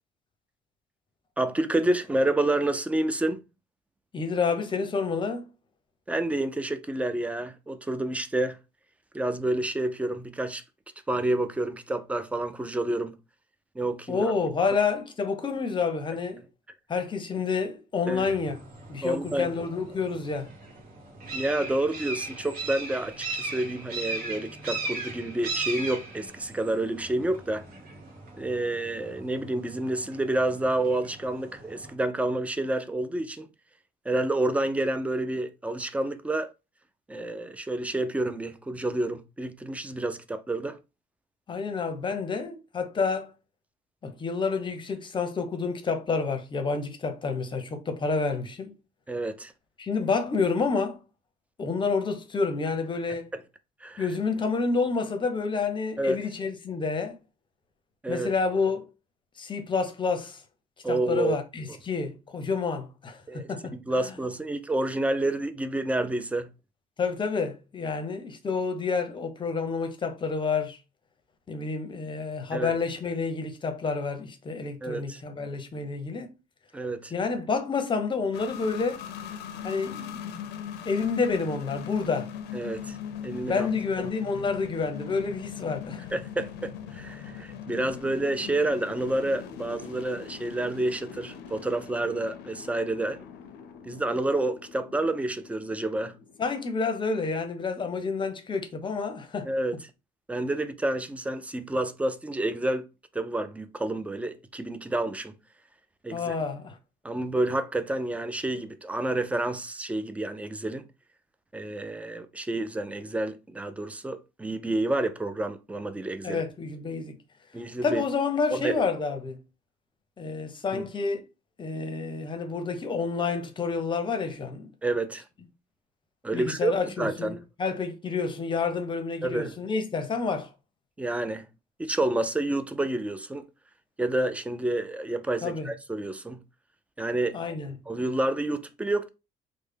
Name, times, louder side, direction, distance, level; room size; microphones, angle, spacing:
voice 1, 1.4-3.4 6.1-8.6 9.1-10.6 11.1-13.2 13.8-14.3 18.1-18.2 19.0-19.5 21.3-27.6 28.4-33.5 34.1-36.5 37.1-40.8 49.1-49.5 53.8-54.1 56.0-56.2 58.0-58.3 60.8-61.3 61.7-61.8 63.3-66.5 72.5-72.7 74.8-75.2 76.7-77.1 82.5-83.0 83.2-83.7 86.1-93.2 93.8-96.2 99.4-99.8 100.3-102.9 103.1-105.3 106.0-106.3 107.0-110.9 111.5-116.4 117.5-118.0 118.5-118.8 120.7-120.8 124.8-125.2 126.2-127.4 129.2-129.5 131.0-131.5 131.8-133.4 134.0-136.4 137.0-137.4 137.9-139.1, right 2 dB, 10° right, 0.3 m, -29 dB
voice 2, 4.1-5.5 14.1-16.4 16.9-18.6 18.9-20.5 41.5-43.3 44.0-48.7 49.8-51.0 51.6-53.3 54.0-57.2 58.1-58.8 59.4-60.4 60.9-64.1 67.0-70.8 71.5-76.3 77.1-79.0 79.6-80.4 80.8-82.3 83.5-86.1 96.4-99.5 106.1-106.8 116.2-117.2 117.8-119.4 120.2-121.2 121.6-124.7 126.3-130.5 135.4-135.7 137.3-137.8, left 4 dB, 30° left, 0.7 m, -29 dB
sound 1, 18.1-31.9, right 3 dB, 60° right, 1.2 m, -38 dB
sound 2, 78.3-96.8, left 8 dB, 80° left, 0.5 m, -41 dB
3.2 x 2.1 x 3.3 m
cardioid pair, 110°, 17 cm